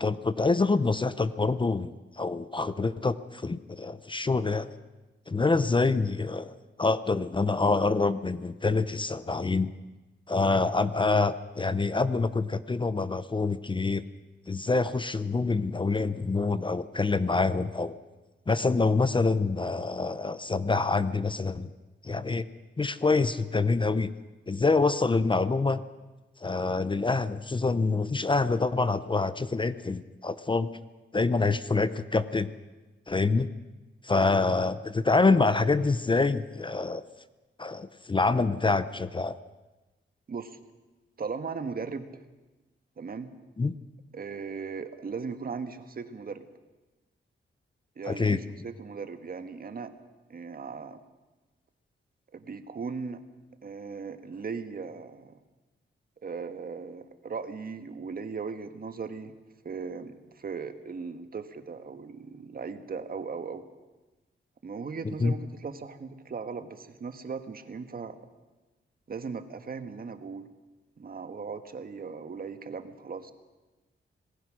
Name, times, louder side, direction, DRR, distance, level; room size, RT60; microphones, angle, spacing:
voice 1, 0.0-4.7 5.3-6.5 6.8-9.7 10.3-14.0 14.5-18.0 18.5-21.7 22.0-22.5 22.8-24.1 24.5-25.8 26.4-30.7 31.1-32.5 33.1-33.5 34.0-37.0 37.6-39.4 43.6-43.8 48.1-48.4 65.0-65.3, left 3 dB, 25° left, 14 dB, 0.7 m, -26 dB
voice 2, 40.3-40.6 41.2-42.2 43.0-43.3 44.1-46.5 48.0-49.9 50.3-51.0 52.3-53.2 53.6-55.4 56.2-59.3 59.6-63.6 64.6-68.2 69.1-70.5 71.0-73.3, right 5 dB, 50° right, 9 dB, 1.6 m, -38 dB
26.5 x 19.5 x 6.4 m, 1.1 s
wide cardioid pair, 130°, 20 cm